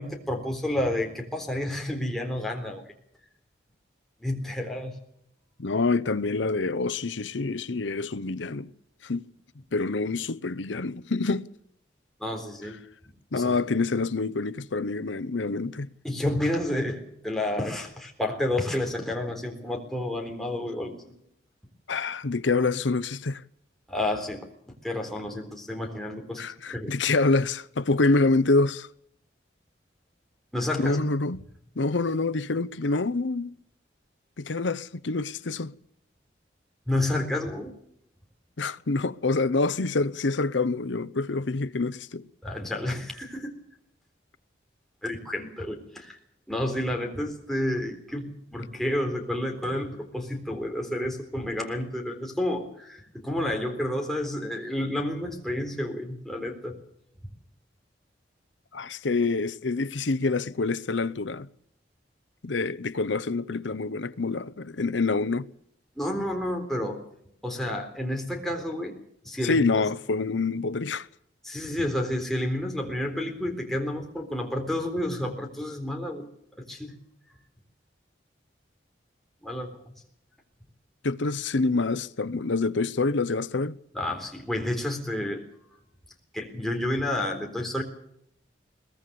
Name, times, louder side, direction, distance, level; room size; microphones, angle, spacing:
voice 1, 0.0-2.8 4.2-5.0 12.2-12.8 13.3-13.6 16.0-21.1 23.9-24.4 24.7-26.9 30.5-31.0 36.9-37.7 42.4-43.6 45.0-46.2 46.5-56.8 66.0-67.0 67.4-69.0 69.2-69.8 71.4-76.3 76.7-77.0 79.4-79.9 83.9-85.4 86.3-87.8, left 1 dB, ahead, 3.7 m, -30 dB
voice 2, 5.6-8.7 9.0-9.3 9.7-11.5 13.3-15.9 21.9-23.4 26.4-28.9 30.8-31.4 31.8-33.5 34.4-35.7 38.6-42.2 58.7-61.5 62.4-65.5 69.4-71.1 81.0-83.8, left 3 dB, 85° left, 0.8 m, -26 dB
22.5 x 19.0 x 6.9 m
head